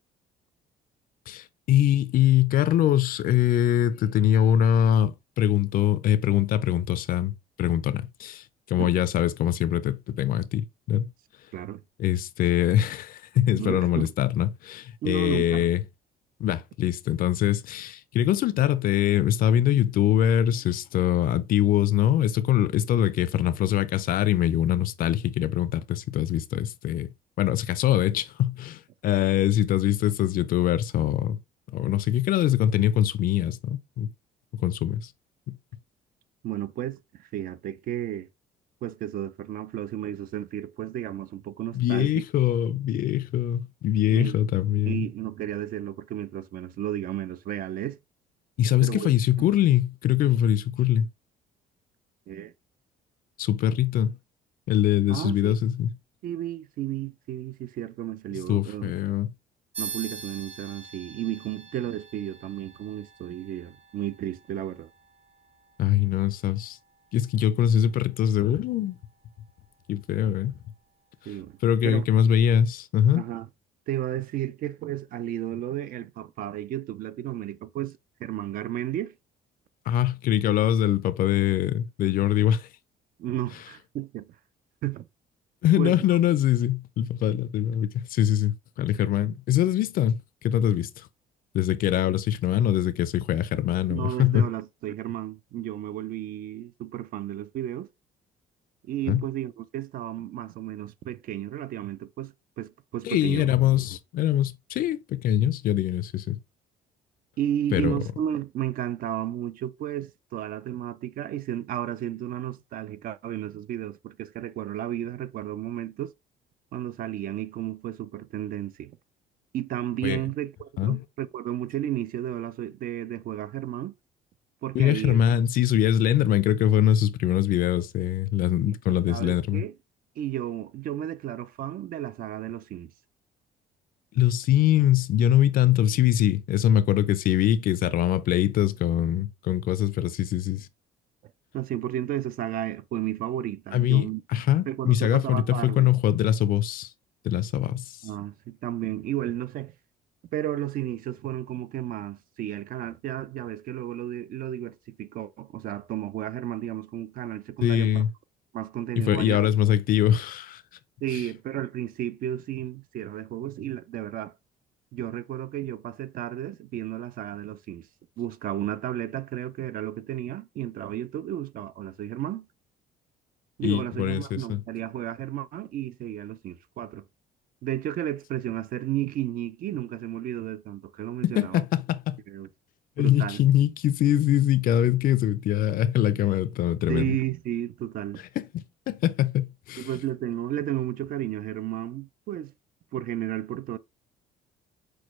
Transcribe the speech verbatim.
Y, y Carlos, eh, te tenía una pregunto, eh, pregunta preguntosa, preguntona. Como ya sabes, como siempre te, te tengo a ti, ¿no? Claro. Este, espero no molestar, ¿no? No, no, claro. Eh, Va, listo. Entonces, quería consultarte. Estaba viendo YouTubers, esto, antiguos, ¿no? Esto con esto de que Fernanfloo se va a casar y me dio una nostalgia y quería preguntarte si tú has visto este. Bueno, se casó, de hecho. Eh, si tú has visto estos YouTubers o, o no sé qué creadores de contenido consumías, ¿no? O consumes. Bueno, pues fíjate que, pues que eso de Fernanfloo sí me hizo sentir, pues digamos, un poco nostálgico. Viejo, viejo, Y, viejo y también. no quería decirlo porque mientras menos lo diga, menos real es. ¿Y sabes Pero que bueno, falleció Curly? Creo que falleció Curly. eh, Su perrito. El de, de sus ah, videos. sí, Así. sí vi, sí vi, sí vi, sí cierto, me Estuvo salió eh, feo. una publicación en Instagram, sí, y vi como que lo despidió también como una historia muy triste, la verdad. Ay, no, sabes. Y es que yo conocí ese perrito desde. Uh, qué feo, ¿eh? Sí, bueno. Pero ¿qué, qué Pero más veías? Ajá. ajá. Te iba a decir que pues al ídolo de el papá de YouTube Latinoamérica, pues Germán Garmendia. Ah, creí que hablabas del papá de, de Jordi Wild. No. No, Pues no, no, sí, sí. El papá de la dinámica. Sí, sí, sí. Vale, Germán. ¿Eso lo has visto? ¿Qué tanto has visto? ¿Desde que era Habla Soy Germán o desde que soy Juega Germán? O... no, desde hola, soy Germán. Yo me volví súper fan de los videos y pues digamos que estaba más o menos pequeño, relativamente pues, pues, pues Sí, pequeño. éramos, éramos, sí, pequeños, yo diría, sí, sí. Y, y Pero, no sé, me, me encantaba mucho pues toda la temática y sien- ahora siento una nostálgica viendo esos videos porque es que recuerdo la vida, recuerdo momentos cuando salían y cómo fue súper tendencia. Y también oye, ¿ah? recuerdo, recuerdo mucho el inicio de, Hola, Soy- de, de Juega Germán, porque Juega ahí, Germán, sí, subía Slenderman, creo que fue uno de sus primeros videos de las- con lo de ¿sabes Slenderman. qué? Y yo, yo me declaro fan de la saga de los Sims. Los Sims, yo no vi tanto, sí vi, sí, eso me acuerdo que sí vi, que se armaba pleitos con, con cosas, pero sí, sí, sí, sí. O sea, cien por ciento de esa saga eh, fue mi A favorita. Yo mí, ajá, mi recuerdo que saga pasaba favorita fue cuando tarde. jugó de las Us, de las of Us. Ah, sí, también, igual, no sé. Pero los inicios fueron como que más, sí, el canal, ya, ya ves que luego lo, di- lo diversificó. O sea, tomó Juega Germán, digamos, como un canal secundario para Sí, más y, contenido fue, y ahora variado. es más activo. Sí, pero al principio sí, sí era de juegos y la- de verdad, yo recuerdo que yo pasé tardes viendo la saga de los Sims. Buscaba una tableta, creo que era lo que tenía, y entraba a YouTube y buscaba, hola, soy Germán. Digo, Y hola, soy por Germán, eso, no, eso. estaría juega Germán y seguía los Sims cuatro. De hecho, que la expresión hacer ñiqui ñiqui nunca se me olvidó de tanto que lo mencionaba. Creo, El Ñiki brutal. Ñiki, sí, sí, sí, cada vez que se metía a la cámara estaba tremendo. Sí, sí, total. Y pues le tengo, le tengo mucho cariño a Germán, pues por general por todo.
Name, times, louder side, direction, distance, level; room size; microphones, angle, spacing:
voice 1, 1.3-11.1 12.0-15.8 16.4-27.1 27.4-31.4 31.7-34.1 34.5-35.1 35.5-35.6 41.7-45.1 48.6-51.1 53.4-54.2 54.7-55.9 58.5-59.3 65.8-66.8 67.1-69.0 69.9-70.5 71.6-73.2 79.9-82.7 85.6-90.9 91.5-94.4 99.1-99.2 103.0-106.4 107.7-108.0 120.0-120.2 120.8-121.0 124.7-129.6 134.1-140.7 143.7-146.9 147.2-148.0 157.6-158.1 159.0-160.6 173.6-174.6 181.2-182.2 183.0-187.2 188.4-188.5 188.9-189.9, left 11 dB, 55° left, 0.4 m, -23 dB
voice 2, 13.5-14.1 15.0-15.7 36.4-38.3 38.8-42.2 44.1-44.4 44.9-48.0 48.8-49.1 52.3-52.5 55.1-55.5 56.2-58.9 59.8-64.9 71.3-71.5 71.8-72.1 73.2-73.5 73.9-79.1 83.2-84.3 84.8-85.1 85.8-86.0 93.9-97.9 98.9-103.5 107.4-116.1 116.7-119.0 119.5-123.9 124.6-125.2 128.7-128.8 129.1-129.7 130.2-132.9 141.5-144.2 144.7-145.9 148.0-149.7 150.3-158.0 158.5-159.5 161.0-164.3 164.9-167.9 168.2-172.5 173.6-177.0 177.6-181.6 182.3-182.5 183.0-183.4 186.9-188.2 189.8-192.5 192.9-193.8, right 12 dB, 55° right, 0.4 m, -33 dB
sound 1, 59.7-69.7, right 6 dB, 35° right, 0.9 m, -45 dB
6.1 x 2.2 x 3.0 m
cardioid pair, 110°, 17 cm